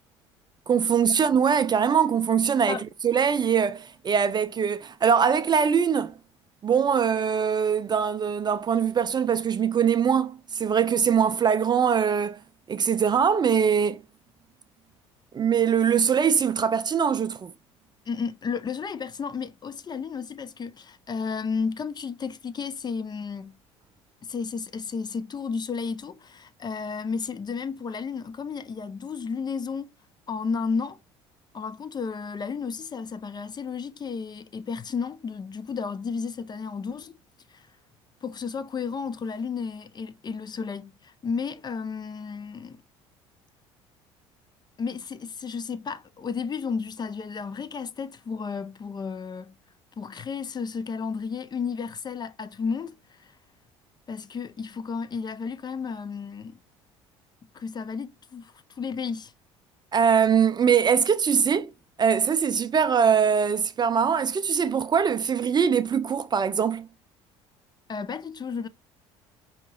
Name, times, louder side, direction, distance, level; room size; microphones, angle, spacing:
voice 1, 0.7-6.1 6.6-12.4 12.7-14.0 15.3-17.5 59.9-61.7 62.0-66.9, right 7 dB, 30° right, 0.4 m, -22 dB
voice 2, 18.1-23.5 24.2-29.9 30.3-31.0 31.5-37.1 37.5-37.7 38.2-42.8 44.8-49.5 50.0-53.3 54.1-56.6 57.5-59.3 67.9-68.7, left 5 dB, 30° left, 0.5 m, -33 dB
4.5 x 2.9 x 2.2 m
hypercardioid pair, 65°, 15 cm